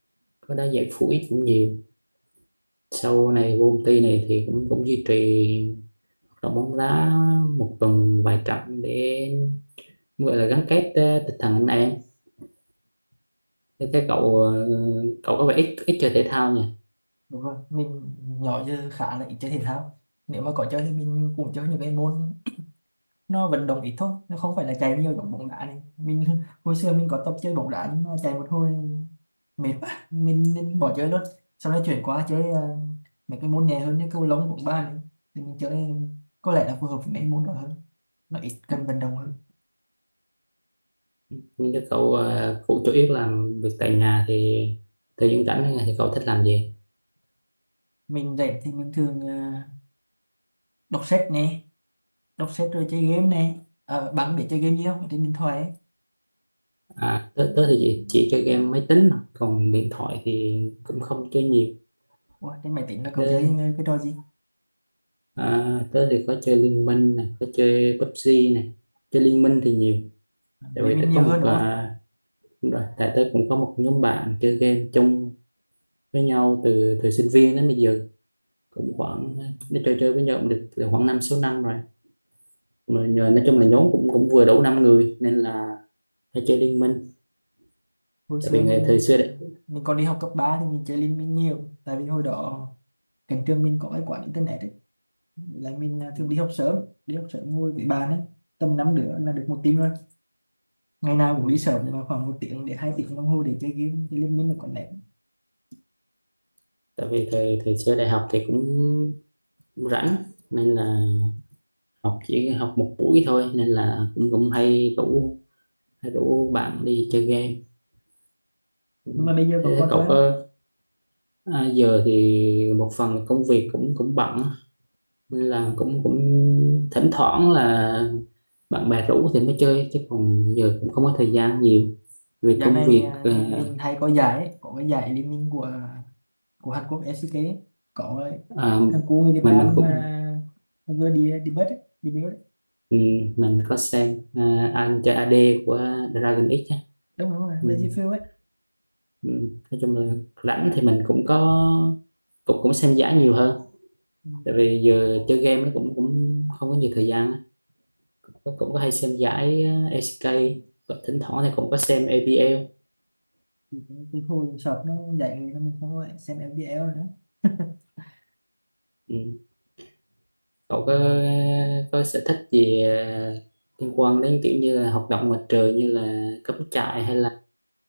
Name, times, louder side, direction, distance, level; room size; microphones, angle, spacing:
voice 1, 0.5-1.8 2.9-5.8 6.4-9.6 10.2-12.0 13.8-16.7 39.3-39.4 41.3-44.7 45.2-46.7 57.0-61.8 63.2-63.6 65.4-68.7 69.1-70.1 70.8-71.9 72.6-75.3 76.1-78.1 78.8-81.8 82.9-85.8 86.3-87.1 88.4-89.6 96.2-96.3 101.4-101.5 107.0-109.2 109.8-111.3 112.0-115.4 116.0-117.6 119.1-119.3 119.6-120.4 121.5-124.6 125.3-128.2 128.7-132.0 132.4-133.7 138.5-139.0 139.4-140.0 142.9-146.8 147.6-148.0 149.2-152.0 152.5-153.7 154.5-157.4 158.5-160.6 160.9-162.7 169.1-169.4 169.8-169.9 170.7-173.4 173.8-177.3, right 1 dB, 50° right, 0.6 m, -20 dB
voice 2, 13.8-14.4 17.3-19.9 20.3-22.4 23.3-29.1 29.6-31.4 31.6-33.0 33.3-35.0 35.3-36.2 36.4-37.8 38.3-39.3 48.1-49.7 50.9-51.6 52.4-53.6 53.9-55.8 62.4-64.2 70.6-71.7 79.1-79.8 88.3-92.7 93.3-94.7 95.4-98.3 98.6-100.0 101.0-105.0 119.2-120.2 125.3-125.4 132.6-136.1 136.6-137.6 138.0-138.4 138.9-140.5 140.9-142.4 147.2-148.3 154.2-154.7 163.7-167.1 167.4-168.1, equal, 75° right, 1.5 m, -25 dB
10.5 x 7.2 x 3.5 m
figure-of-eight pair, 175°, 0 cm